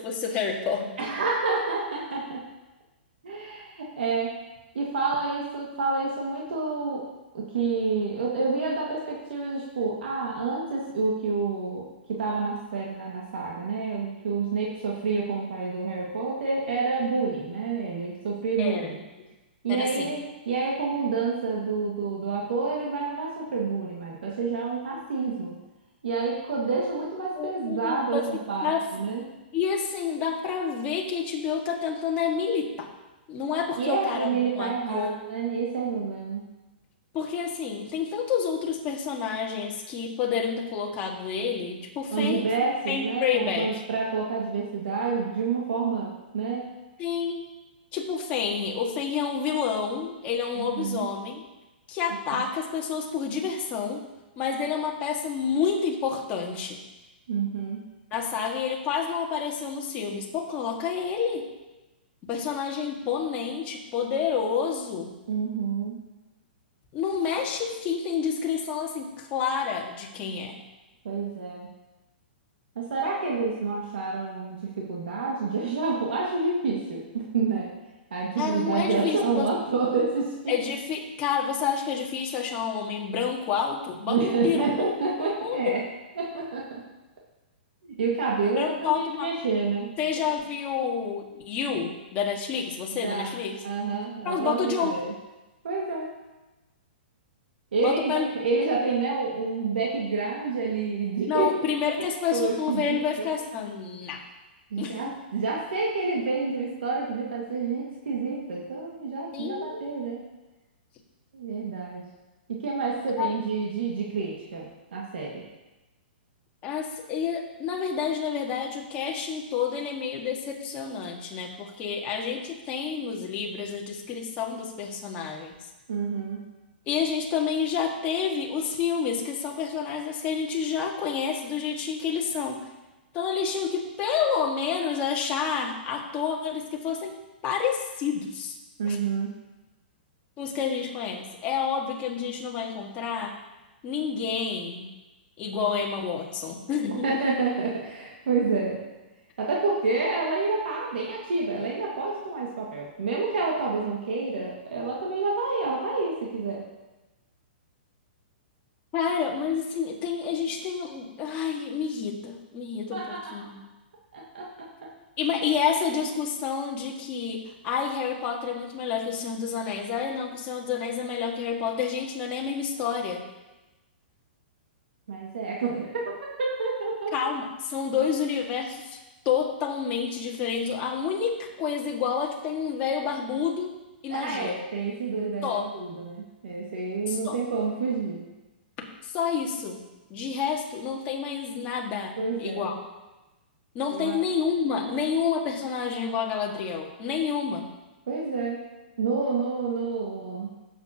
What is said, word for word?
Fosse o Harry Potter. é, e fala isso, fala isso muito que eu, eu via da perspectiva de tipo, ah, antes o que o que tava na, na, na saga, né? O que o Snape sofria como pai do Harry Potter era bullying, né? Ele sofria bullying. E Era aí, assim. e aí, como mudança do, do, do ator, ele vai, não vai sofrer bullying, mas vai ser já um racismo. E aí ficou- deixa muito mais pesado essa parte, né? E assim, dá pra ver que a H B O tá tentando é militar. Não é porque E o é cara não militar é bom. errado, né? Esse é o problema. Porque assim, tem tantos outros personagens que poderiam ter colocado ele, tipo São Fame, diversos, Fame né? Colocamos Brevet. para colocar diversidade de uma forma, né? Sim. Tipo o Fame. O Fame é um vilão, ele é um Uhum. lobisomem que ataca as pessoas por diversão, mas ele é uma peça muito importante Uhum. na saga e ele quase não apareceu nos filmes. Pô, coloca ele. Um personagem imponente, poderoso. Uhum. Não mexe em quem tem descrição assim clara de quem é. Pois é. Mas será que eles não acharam dificuldade de achar? Eu acho difícil, né? A Cara, não é dificuldade de achar difícil. um você- ator desse É tipo. difícil. Cara, você acha que é difícil achar um homem branco alto? Bota um peru. É. E o cabelo é Branco alto, difícil de uma. mexer, né? Você já viu You da Netflix? Você da Já. Netflix? Aham. Pronto, bota o Acabei de John. ver. Pois é. Bota o Ele, pé. ele já tem, né, um background ali Não, de primeiro que as pessoas vão ver, ele vai ficar assim. Não. Já, já sei que ele vem de histórico de fazer gente esquisita, então já, já Sim. bateu, né? Verdade. E o que mais você tem de, de, de crítica à série? As- e, na verdade, na verdade, o casting todo ele é meio decepcionante, né? Porque a gente tem nos livros a descrição dos personagens. Uhum. E a gente também já teve os filmes, que são personagens que a gente já conhece do jeitinho que eles são. Então eles tinham que, pelo menos, achar atores que fossem parecidos Uhum. com os que a gente conhece. É óbvio que a gente não vai encontrar ninguém igual a Emma Watson. Pois é. Até porque ela ainda tá bem ativa, ela ainda pode tomar esse papel. Mesmo que ela talvez não queira, ela também já tá aí, ela tá aí se quiser. Cara, mas assim, tem, a gente tem. um- Ai, me irrita, me irrita um pouquinho. E, ma- e essa discussão de que ai, Harry Potter é muito melhor que o Senhor dos Anéis. Ai, não, que o Senhor dos Anéis é melhor que Harry Potter. Gente, não é nem a mesma história. Mas é. Calma, são dois universos totalmente diferentes. A única coisa igual é que tem um velho barbudo e Ah, magia. é, tem esses dois dessa Só, tudo, né? Esse aí não tem só. como fugir. Só isso. De resto, não tem mais nada Pois é. igual. Não Eu tem acho. nenhuma, nenhuma personagem igual a Galadriel. Nenhuma. Pois é. No, no, no,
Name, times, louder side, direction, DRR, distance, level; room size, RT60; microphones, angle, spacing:
voice 1, 0.0-0.9 18.6-18.9 19.7-20.1 27.3-28.3 28.6-28.8 29.5-32.9 33.3-35.2 37.1-42.5 42.9-43.8 47.0-47.4 47.9-51.4 51.9-54.0 54.4-56.8 58.1-61.4 62.2-65.1 66.9-70.6 78.4-79.5 80.5-84.6 85.4-85.7 88.6-89.3 90.0-93.6 94.2-94.9 97.8-98.3 101.3-104.2 104.8-105.0 109.3-109.8 113.2-113.3 116.6-125.5 126.9-132.7 133.1-137.1 137.4-138.6 138.9-139.0 140.4-143.3 143.8-144.9 145.4-147.2 158.9-163.0 163.3-163.6 165.2-173.2 177.1-179.0 179.2-183.7 184.0-184.6 185.4-185.7 187.1-187.4 189.0-189.8 190.1-192.8 193.7-197.6, left 7 dB, 25° left, 0 dB, 1.7 m, -29 dB
voice 2, 1.0-2.4 3.2-4.4 4.7-7.1 7.3-19.0 19.6-25.6 26.0-29.2 33.8-36.5 42.1-46.7 50.6-51.1 52.3-52.4 57.3-57.8 65.3-66.0 71.0-71.7 72.8-77.7 78.1-80.5 84.1-85.8 86.2-86.8 87.8-89.9 93.0-93.3 93.6-95.1 95.6-96.2 97.7-101.5 102.3-103.3 104.7-110.3 111.3-112.0 112.5-115.4 125.9-126.4 138.8-139.3 147.0-148.8 149.4-156.6 162.9-163.5 164.1-164.9 175.1-177.1 184.1-188.2 192.2-192.7 193.9-194.2 198.1-198.6 199.0-200.6, right 4 dB, 80° right, -3 dB, 1.9 m, -28 dB
16.0 x 7.9 x 2.9 m, 1.1 s
hypercardioid pair, 150°, 6 cm